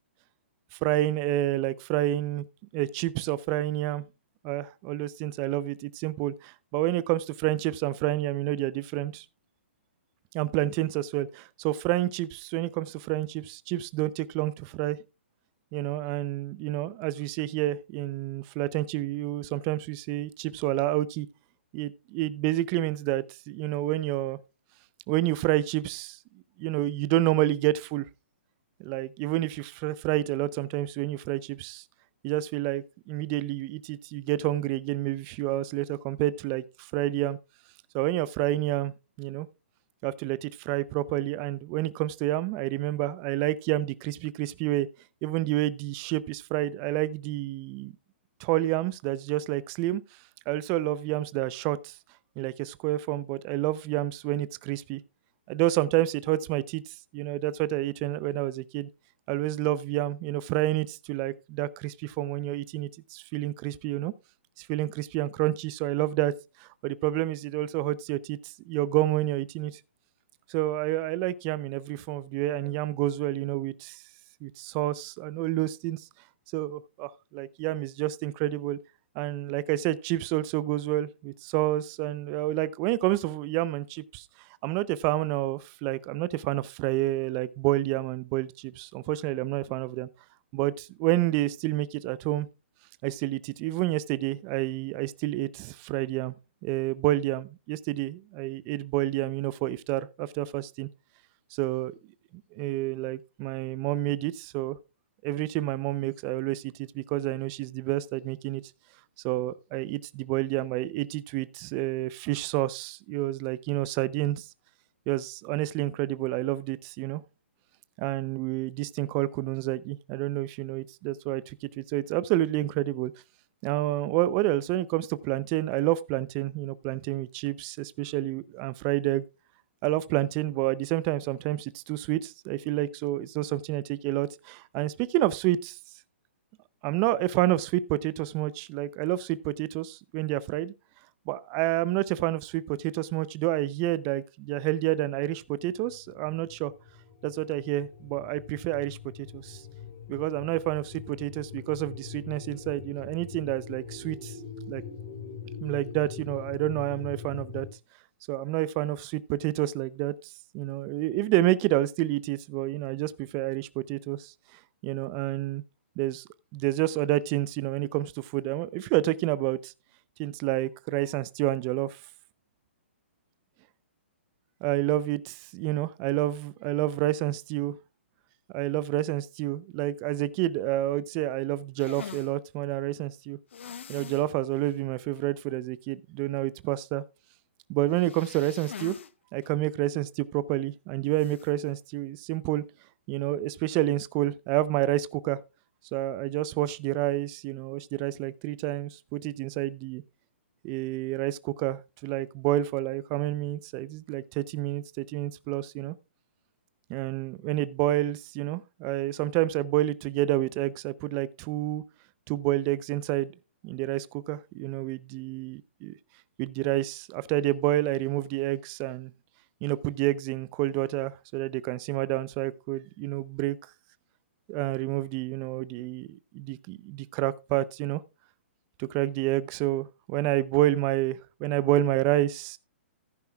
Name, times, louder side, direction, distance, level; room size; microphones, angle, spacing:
voice 1, 0.7-2.4 2.7-4.0 4.4-9.2 10.3-15.0 15.7-21.3 21.7-24.4 25.1-26.2 26.6-28.1 28.8-31.8 32.2-37.4 37.9-38.9 39.2-39.5 40.0-44.9 45.2-47.9 48.4-50.0 50.5-52.0 52.4-55.0 55.5-58.9 59.3-64.1 64.6-66.3 66.6-69.8 70.5-74.0 74.4-76.1 76.5-78.8 79.2-84.3 84.6-90.1 90.5-92.5 93.0-96.3 96.6-100.9 101.5-101.9 102.5-104.8 105.2-108.6 109.2-114.5 115.1-117.2 118.0-123.1 123.6-129.2 129.8-135.8 136.8-140.7 141.3-146.7 147.2-149.0 149.3-149.6 150.1-154.4 154.7-154.8 155.6-157.7 158.3-164.3 164.8-165.6 166.0-169.7 170.2-172.0 174.6-177.7 178.5-183.4 183.9-187.0 187.7-189.0 189.3-192.6 193.1-195.4 195.9-200.0 200.6-206.0 206.9-211.8 212.3-213.3 213.6-216.0 216.4-219.1 219.6-223.6 224.5-228.0 228.8-232.6, right 15 dB, 30° right, 0.6 m, -29 dB
sound 1, 145.7-157.7, left 6 dB, 45° left, 3.0 m, -43 dB
sound 2, 181.8-182.3 183.5-184.3 184.7-184.8 185.2-185.3 187.9-189.1 189.4-189.5 191.1-191.5, left 8 dB, 75° left, 0.9 m, -43 dB
14.5 x 10.5 x 2.4 m
hypercardioid pair, 140°, 7 cm